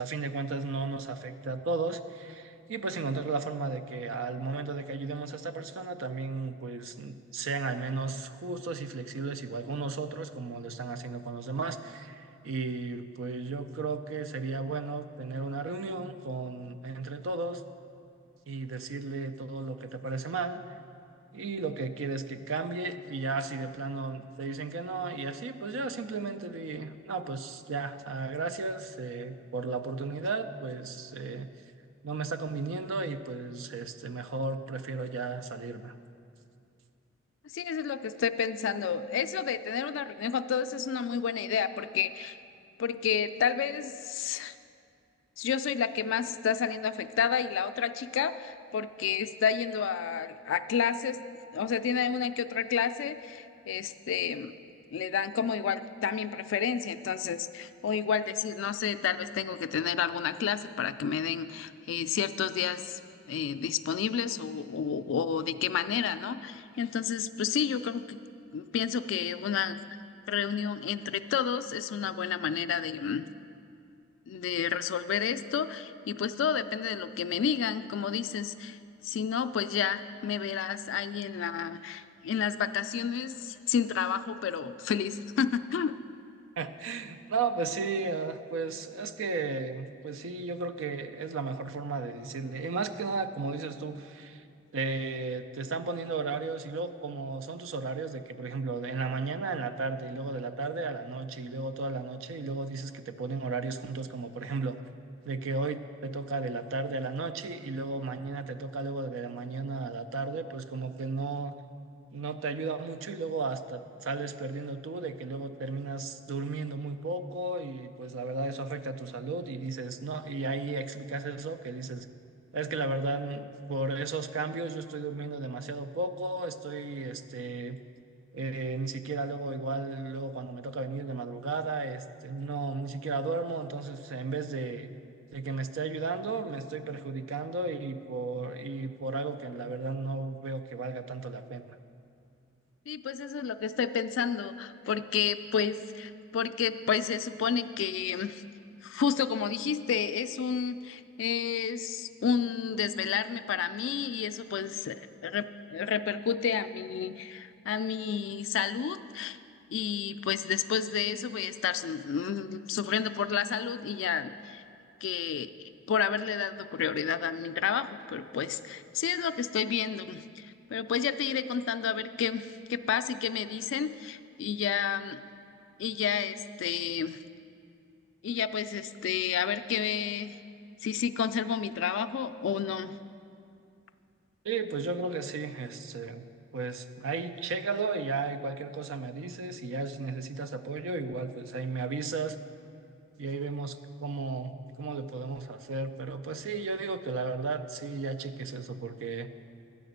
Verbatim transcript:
a fin de cuentas no nos afecta a todos y pues encontrar la forma de que al momento de que ayudemos a esta persona también pues sean al menos justos y flexibles igual con nosotros como lo están haciendo con los demás. Y pues yo creo que sería bueno tener una reunión con entre todos y decirle todo lo que te parece mal y lo que quieres que cambie y ya si de plano te dicen que no y así, pues ya simplemente di, ah, pues ya, ah, gracias eh, por la oportunidad, pues eh, no me está conviniendo y pues este, mejor prefiero ya salirme. Sí, eso es lo que estoy pensando. Eso de tener una reunión con todos es una muy buena idea, porque, porque tal vez yo soy la que más está saliendo afectada y la otra chica porque está yendo a, a clases, o sea, tiene una que otra clase, este, le dan como igual también preferencia, entonces, o igual decir, no sé, tal vez tengo que tener alguna clase para que me den eh, ciertos días eh, disponibles o, o, o de qué manera, ¿no? Entonces, pues sí, yo creo que pienso que una reunión entre todos es una buena manera de, de resolver esto y pues todo depende de lo que me digan, como dices, si no, pues ya me verás ahí en la, en las vacaciones sin trabajo, pero feliz. No, pues sí, pues es que, pues sí, yo creo que es la mejor forma de decirle, y más que nada, como dices tú, eh, te están poniendo horarios y luego como son tus horarios de que, por ejemplo, de en la mañana, en la tarde y luego de la tarde a la noche y luego toda la noche y luego dices que te ponen horarios juntos como, por ejemplo, de que hoy te toca de la tarde a la noche y luego mañana te toca luego de la mañana a la tarde, pues como que no, no te ayuda mucho y luego hasta sales perdiendo tú, de que luego terminas durmiendo muy poco y pues la verdad eso afecta a tu salud y dices, no, y ahí explicas eso, que dices, es que la verdad por esos cambios yo estoy durmiendo demasiado poco, estoy, este, eh, ni siquiera luego igual, luego cuando me toca venir de madrugada, este, no, ni siquiera duermo, entonces en vez de, de que me esté ayudando, me estoy perjudicando y por, y por algo que la verdad no veo que valga tanto la pena. Sí, pues eso es lo que estoy pensando, porque pues, porque pues se supone que justo como dijiste, es un es un desvelarme para mí y eso pues re- repercute a mi a mi salud y pues después de eso voy a estar su- sufriendo por la salud y ya que por haberle dado prioridad a mi trabajo, pero pues sí es lo que estoy viendo. Pero pues ya te iré contando a ver qué, qué pasa y qué me dicen y ya, y ya este, y ya pues este, a ver qué, si sí conservo mi trabajo o no. Sí, pues yo creo que sí, este, pues ahí chécalo y ya cualquier cosa me dices y ya si necesitas apoyo, igual pues ahí me avisas y ahí vemos cómo, cómo le podemos hacer, pero pues sí, yo digo que la verdad sí, ya cheques eso porque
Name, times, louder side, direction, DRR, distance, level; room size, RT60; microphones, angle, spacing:
voice 1, 0.0-17.6 18.5-20.6 21.3-31.5 32.0-35.9 86.6-94.4 94.7-104.8 105.3-111.5 112.1-122.1 122.5-127.8 128.3-134.9 135.3-141.8 184.4-192.4 193.2-199.3, right 3 dB, 80° right, 10 dB, 0.5 m, -34 dB
voice 2, 37.5-42.4 42.8-44.5 45.4-51.2 51.5-54.5 54.9-63.0 63.3-68.2 68.5-69.8 70.3-73.3 74.3-78.8 79.0-86.0 142.9-148.4 148.8-159.4 159.7-164.6 165.0-165.5 165.9-175.2 175.8-177.2 178.2-180.4 180.8-183.0, left 7 dB, 70° left, 12 dB, 0.3 m, -30 dB
10.5 x 5.0 x 7.9 m, 2.4 s
head